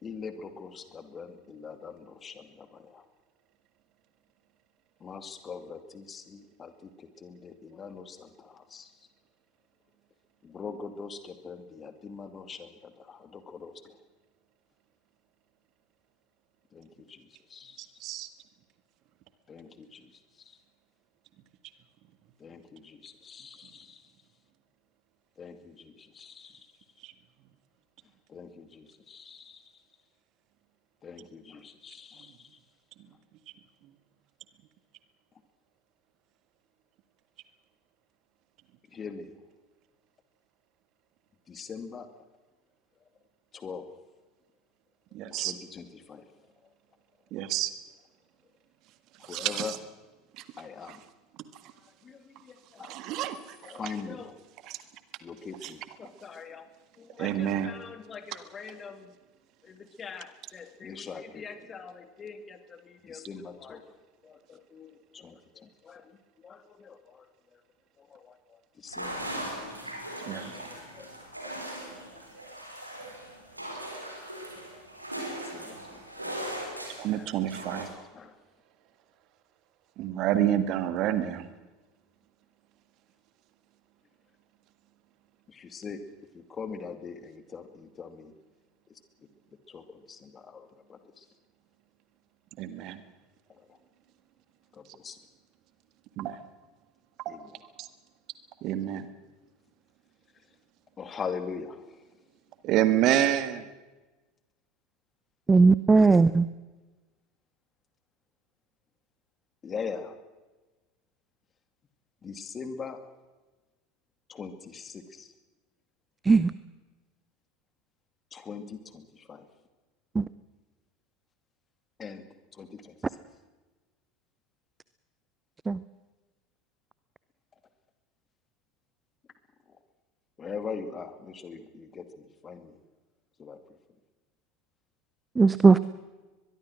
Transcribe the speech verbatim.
Ilebrokos kabran iladan roshandabaya. Maskovratisi adiketende ilano santas. Brogodos kependi adimano shandada adokoroske. Thank you, Jesus. Thank you, Jesus. Thank you, Jesus. Thank you, Jesus. Thank you, Jesus. Thank you, Jesus. Hear me. December twelfth, yes. twenty twenty-five. Yes. Wherever I am, find me, locate me. Amen. Sounds like in a random in the chat that they yes, would the X L, they didn't get the media. December twelfth, twenty twenty-five. December. Yeah. twenty twenty-five. I'm writing it down right now. If you say, if you call me that day and you tell, you tell me it's the, the twelfth of December, I'll remember this. Amen. God bless you. Amen. Amen. Amen. Oh, hallelujah. Amen. Amen. Yeah, yeah. December twenty-sixth, twenty twenty-five, and twenty twenty-six. Yeah. Wherever you are, make sure you, you get me, find me, so that I pray for you. Yes, Lord.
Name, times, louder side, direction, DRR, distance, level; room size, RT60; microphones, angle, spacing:
voice 1, 0.0-3.0 5.0-8.9 10.4-14.0 16.7-17.8 19.5-20.1 20.4-20.6 22.4-24.1 25.4-26.7 28.3-29.6 31.0-32.5 38.9-39.4 41.5-42.2 43.5-43.9 45.3-46.3 49.2-49.7 50.6-51.0 52.0-53.0 53.6-54.4 55.2-56.7 57.0-59.1 59.6-63.9 64.2-66.2 66.4-67.3 67.5-67.6 68.0-69.2 70.2-71.1 71.4-71.6 72.1-72.2 73.0-73.3 75.5-77.3 77.5-77.6 77.9-78.4 85.5-86.0 86.3-88.3 88.9-89.0 89.7-91.3 93.5-93.7 94.7-95.2 97.3-97.5 101.0-102.0 109.6-110.1 112.2-113.0 114.3-115.3 118.3-119.5 122.0-122.9 129.7-129.8 130.4-132.8 133.4-133.8, left 5 dB, 25° left, 9 dB, 2.5 m, -43 dB
voice 2, 17.8-18.3 27.0-27.1 45.1-45.5 47.3-47.7 49.2-49.8 50.4-50.5 50.9-51.0 52.8-53.9 54.6-54.8 55.6-55.7 57.2-57.7 70.3-70.5 77.0-77.9 80.0-81.5 92.6-93.0 96.2-96.4 97.3-97.4 97.8-97.9 98.6-99.1 102.6-103.7, right 12 dB, 45° right, 12 dB, 1.7 m, -28 dB
sound 1, 68.9-77.8, right 1 dB, 90° right, 3.9 m, -39 dB
voice 3, 105.5-106.5 116.2-116.5 120.1-120.2 125.7-125.8 135.4-135.8, right 4 dB, 15° right, 17 dB, 0.6 m, -18 dB
23.0 x 22.0 x 6.3 m, 1.2 s
figure-of-eight pair, 75°, 0 cm